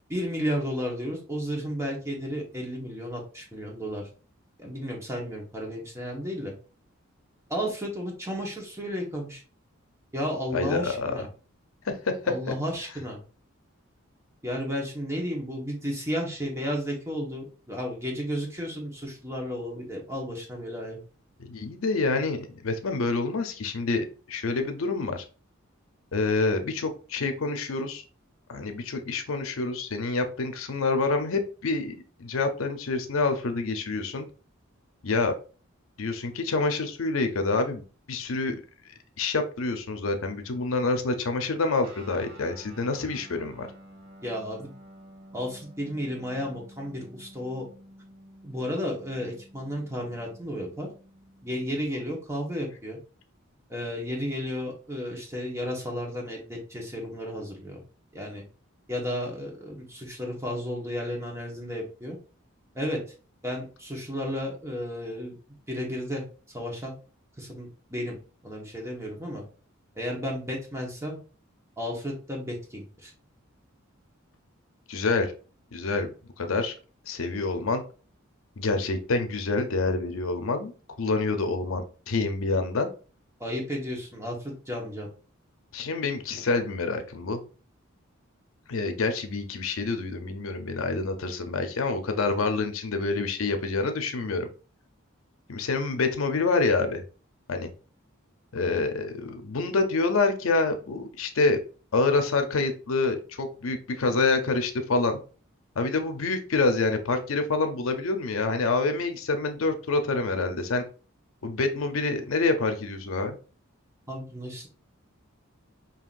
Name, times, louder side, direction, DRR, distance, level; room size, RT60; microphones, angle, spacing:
voice 1, 0.1-4.1 4.6-6.5 7.5-9.4 10.1-11.3 12.3-13.2 14.4-21.0 44.2-44.7 45.3-47.7 48.4-50.9 51.4-53.0 53.7-57.8 58.1-58.4 58.9-62.2 62.7-63.0 63.4-65.3 65.7-66.9 67.4-68.2 68.4-69.4 69.9-71.2 71.8-73.1 83.4-85.1 114.1-114.7, equal, 15° right, 0 dB, 1.1 m, -33 dB
voice 2, 10.5-11.3 11.9-12.2 21.4-25.2 26.1-28.0 28.5-34.3 35.0-35.3 36.0-38.6 39.2-43.7 74.9-75.3 75.7-76.1 76.4-76.7 77.1-77.8 78.6-80.7 81.0-82.9 85.7-87.4 88.7-94.5 95.5-97.0 97.5-97.7 98.5-101.6 101.9-105.2 105.8-110.8 111.4-113.3, left 3 dB, 80° left, 7 dB, 0.6 m, -27 dB
Guitar, 41.8-51.7, equal, 85° right, 2.1 m, -51 dB
5.6 x 2.8 x 2.5 m, 0.37 s
head